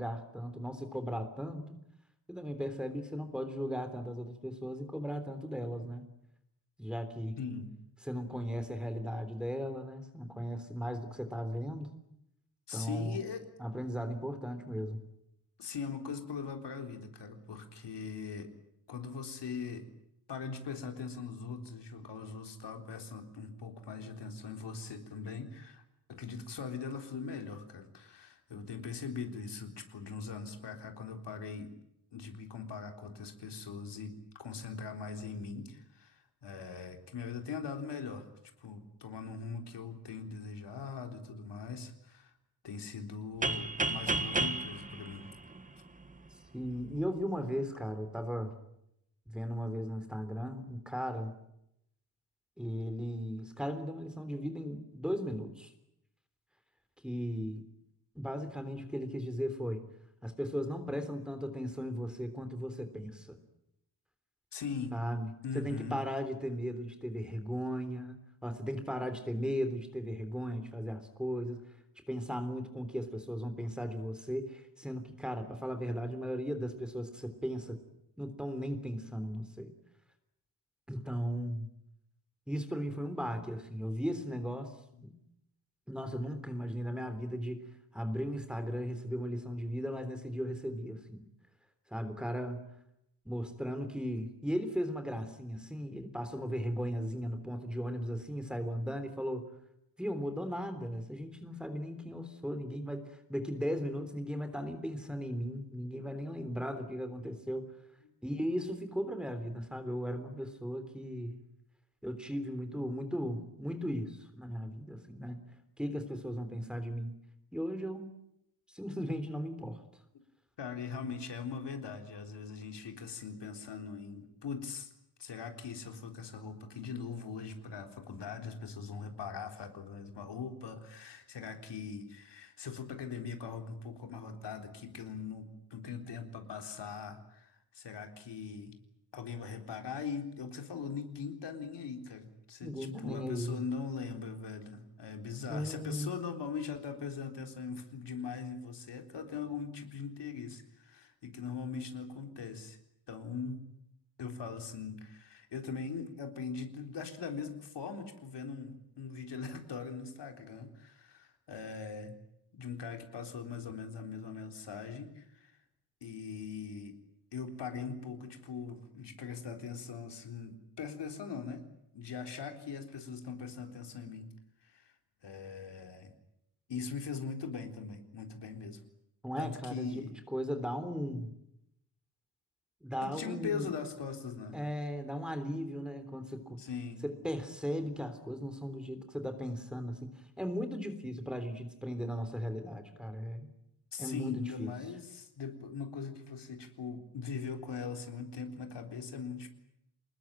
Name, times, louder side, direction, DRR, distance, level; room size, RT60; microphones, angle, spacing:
voice 1, 0.0-1.8 2.3-6.0 6.8-7.4 8.1-11.9 12.7-13.2 13.6-15.0 46.3-48.5 49.3-51.3 52.6-55.7 57.0-57.7 58.2-59.8 60.2-63.4 64.9-71.6 72.1-77.8 78.2-79.7 80.9-81.7 82.5-84.7 85.0-85.2 85.9-91.2 91.9-92.7 93.3-99.5 100.0-107.7 108.2-111.4 112.0-115.4 115.8-117.1 117.5-118.1 118.7-119.8 142.6-143.6 145.5-146.1 179.2-181.3 182.8-183.7 184.5-186.6 187.0-193.5 194.0-194.7, equal, ahead, 7 dB, 3.4 m, -37 dB
voice 2, 7.4-7.7 12.7-13.5 15.6-18.5 18.9-19.9 20.3-25.8 26.1-31.7 32.1-38.3 38.6-42.3 42.6-45.2 64.5-65.0 65.4-66.0 120.6-124.9 125.2-138.7 139.1-152.8 153.1-153.7 154.2-162.1 162.5-165.5 166.0-167.0 167.3-171.7 171.9-174.3 174.6-174.9 175.2-176.1 176.7-178.8 179.4-180.1 183.0-184.6 186.6-187.0 193.9-199.5, left 5 dB, 75° left, 5 dB, 3.9 m, -41 dB
sound 1, 43.4-46.2, right 2 dB, 20° right, 1.6 m, -33 dB
27.5 x 20.5 x 9.1 m, 0.79 s
wide cardioid pair, 150°, 42 cm